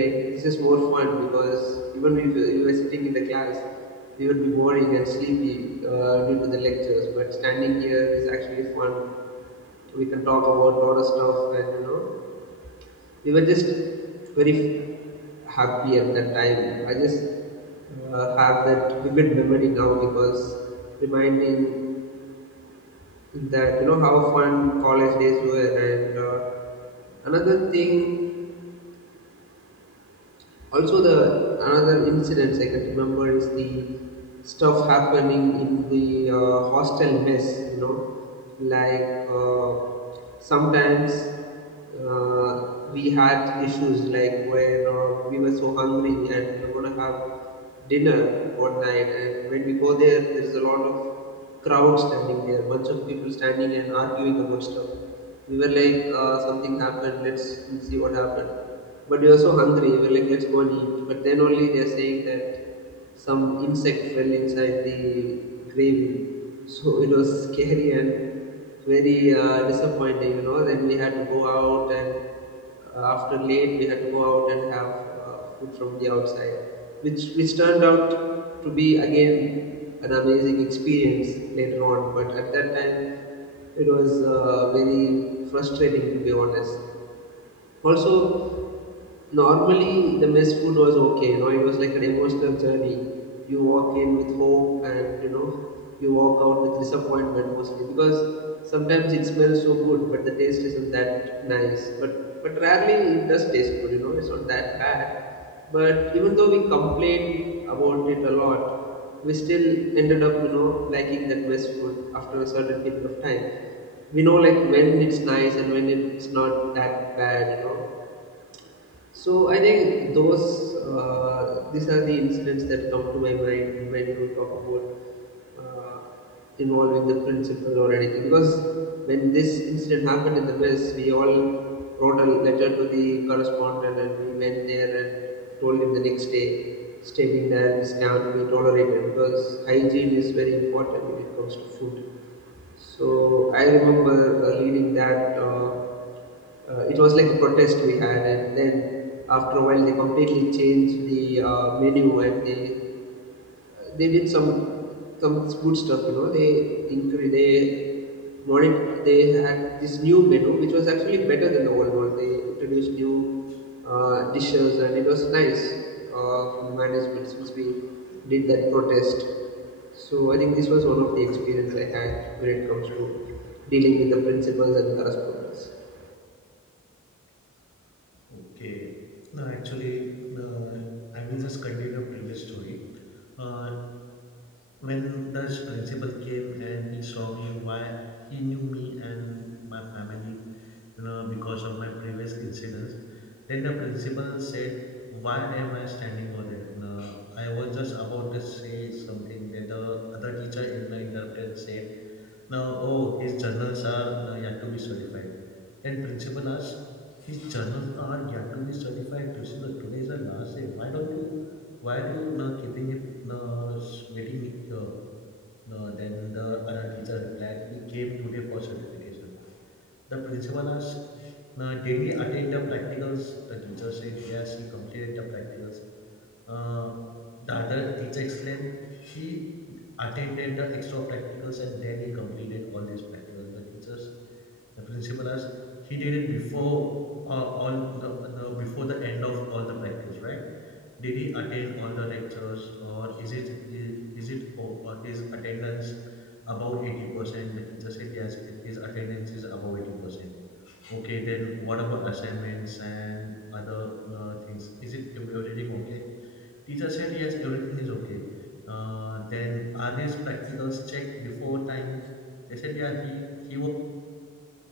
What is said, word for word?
It's just more fun because even if you were sitting in the class, we would be boring and sleepy uh, due to the lectures. But standing here is actually fun. We can talk about a lot of stuff, and you know, we were just very happy at that time. I just uh, have that vivid memory now because reminding that you know how fun college days were. And uh, another thing, also the another incidents I can remember is the stuff happening in the uh, hostel mess. You know, like uh, sometimes uh, we had issues like where uh, we were so hungry and we were gonna have dinner one night, and when we go there, there's a lot of crowd standing there, bunch of people standing and arguing about stuff. We were like, uh, something happened, let's see what happened. But we were so hungry, we were like, let's go and eat. But then only they're saying that some insect fell inside the gravy. So it was scary and very uh, disappointing, you know. Then we had to go out, and uh, after late, we had to go out and have uh, food from the outside, which which turned out to be again an amazing experience later on. But at that time, it was uh, very frustrating, to be honest. Also, normally the mess food was okay, you know, it was like an emotional journey. You walk in with hope, and you know, you walk out with disappointment mostly because sometimes it smells so good, but the taste isn't that nice. But but rarely it does taste good, you know, it's not that bad. But even though we complained about it a lot, we still ended up, you know, liking that mess food after a certain period of time. We know like when it's nice and when it's not that bad, you know. So I think those uh, these are the incidents that come to my mind when you talk about uh, involving the principal or anything. Because when this incident happened in the mess, we all wrote a letter to the correspondent, and we went there and told him the next day, stating that this can't be tolerated because hygiene is very important when it comes to food. So I remember uh, leading that. Uh, uh, it was like a protest we had, and then after a while they completely changed the uh, menu, and they they did some some good stuff. You know, they incre- they wanted they had this new menu which was actually better than the old one. They introduced new uh, dishes, and it was nice uh, from the management since we did that protest. So I think this was one of the experience I had when it comes to dealing with the principals and the correspondents. Okay. No, actually, uh, I will just continue the previous story. Uh, when the principal came and he saw me, why he knew me and my family, you know, because of my previous incidents. Then the principal said, "Why am I standing over there?" Uh, I was just about to say something, and the other teacher interrupted and said, "No, oh, his journals are uh, yet to be certified." Then principal asked, "His journals are yet to be certified. This is the today is the last day. Why don't you? Why are you not keeping it uh, waiting here?" No, then the other teacher replied, "We came today for certification." The principal asked, "Now, did he attend the practicals?" The teacher said, "Yes, he completed the practicals." Uh, the other teacher explained, "He attended the extra practicals and then he completed all these practicals." The teachers, the principal asked, "He did it before uh, all the, the before the end of all the practicals, right? Did he attend all the lectures, or is it is it or his attendance about eighty percent?" The teacher said, "Yes, his attendance is above eighty percent." Okay, then what about assignments and other uh, things? Is it everything okay? Teacher said, "Yes, everything is okay." Uh, then are these practicals checked before time? They said, "Yeah, he he was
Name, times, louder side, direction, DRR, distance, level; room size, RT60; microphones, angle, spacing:
voice 1, 0.0-3.6 4.2-9.0 9.9-12.1 13.2-13.7 14.4-14.8 15.4-17.3 17.9-20.5 21.0-21.8 23.3-26.4 27.2-28.1 30.7-33.9 34.4-38.0 38.6-39.8 40.4-41.3 41.9-47.2 47.8-51.0 51.6-54.9 55.5-58.5 59.1-62.4 63.2-65.4 65.7-66.2 66.7-68.2 68.9-72.2 72.8-76.6 77.0-78.1 78.6-79.5 80.0-83.0 83.7-85.3 85.5-86.7 87.8-88.3 89.3-93.0 93.5-95.6 96.0-98.2 98.7-105.1 105.7-108.7 109.2-113.4 114.1-117.8 119.1-124.8 125.5-126.0 126.6-128.6 129.0-131.5 132.0-135.2 135.6-136.6 137.1-141.9 142.8-145.8 146.6-148.8 149.3-152.8 153.7-154.8 155.2-157.7 158.4-163.3 163.8-165.7 166.0-167.8 168.2-169.2 169.9-173.2 173.7-175.7, right 1 dB, 65° right, 5 dB, 3.6 m, -21 dB
voice 2, 178.3-178.9 179.3-180.9 181.1-182.8 183.4-183.8 184.8-188.0 188.3-190.4 191.0-194.8 195.1-201.9 202.5-205.3 205.8-206.8 207.2-211.3 211.8-214.9 215.7-219.6 220.1-225.8 226.5-226.9 227.4-228.7 229.0-229.4 229.7-234.1 234.8-235.5 235.8-236.9 237.2-250.3 250.7-256.0 256.3-258.2 258.6-262.0 262.5-263.7, left 1 dB, 75° left, 5 dB, 4.9 m, -32 dB
27.0 x 19.5 x 7.2 m, 2.3 s
head